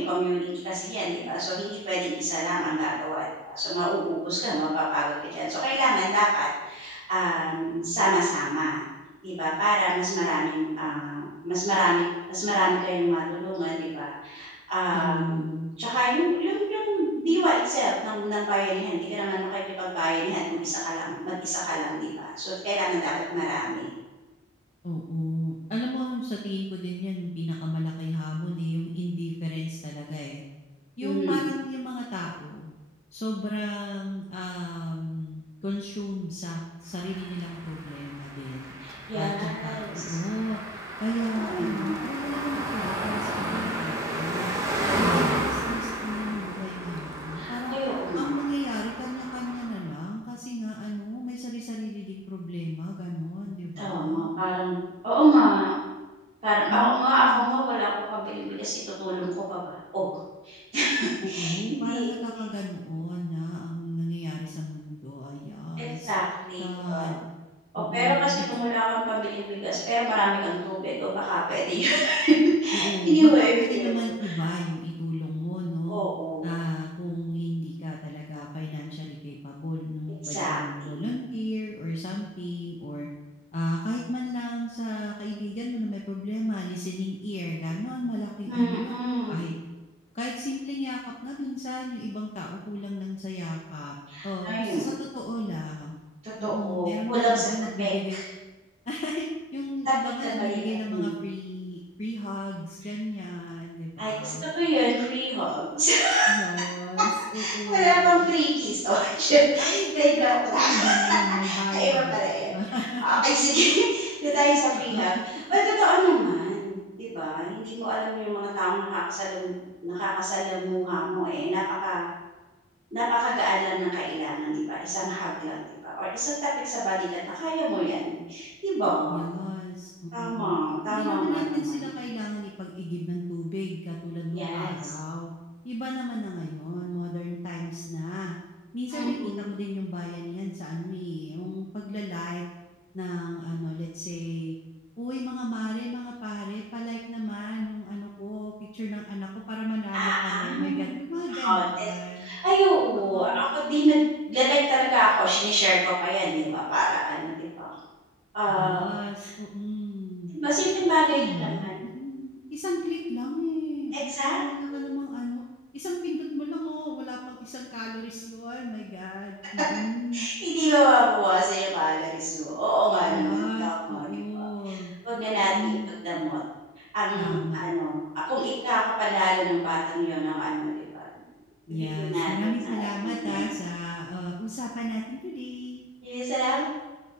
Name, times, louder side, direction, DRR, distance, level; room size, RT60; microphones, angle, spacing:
voice 1, 0.0-3.2 3.5-8.8 9.2-15.5 15.8-23.9 31.0-31.4 38.8-40.1 41.5-41.9 47.3-48.4 53.8-55.7 56.4-62.2 65.8-67.1 67.7-72.3 72.6-74.4 75.9-76.4 80.3-80.6 80.8-81.1 88.5-89.4 94.1-94.9 96.2-97.5 97.8-98.2 100.2-100.6 100.9-101.1 104.0-106.4 107.0-107.1 107.3-111.1 111.4-119.5 119.8-122.0 122.9-129.3 130.1-131.9 134.3-134.7 138.9-139.5 149.9-150.9 151.3-151.9 152.2-157.7 158.3-158.8 159.2-159.3 160.3-161.8 164.1-164.4 164.7-164.8 170.1-174.1 174.3-174.8 175.0-175.7 176.0-176.4 176.9-180.7 181.7-183.4 186.0-186.6, right 1 dB, 35° right, -13 dB, 3.2 m, -26 dB
voice 2, 14.9-15.7 24.8-30.4 31.0-32.7 33.1-38.8 39.1-40.6 41.0-44.6 44.9-47.8 48.1-54.3 56.7-57.5 61.2-66.1 66.6-67.3 67.8-68.4 72.7-76.0 76.4-83.1 83.5-88.9 89.3-89.5 90.1-94.0 94.2-96.0 96.4-98.2 98.9-104.5 106.3-108.3 109.6-112.2 112.5-113.2 114.2-115.2 129.1-130.6 130.9-135.3 135.6-138.4 138.7-142.4 142.9-144.5 145.0-152.3 153.1-153.6 158.5-160.3 160.6-160.7 161.1-165.4 165.7-170.3 173.0-174.9 175.5-175.9 177.1-177.6 181.7-185.8, left 1 dB, 35° left, -1 dB, 0.9 m, -33 dB
sound 1, 36.9-49.9, right 1 dB, 15° right, 1.1 m, -32 dB
9.6 x 6.2 x 4.7 m, 1.2 s
head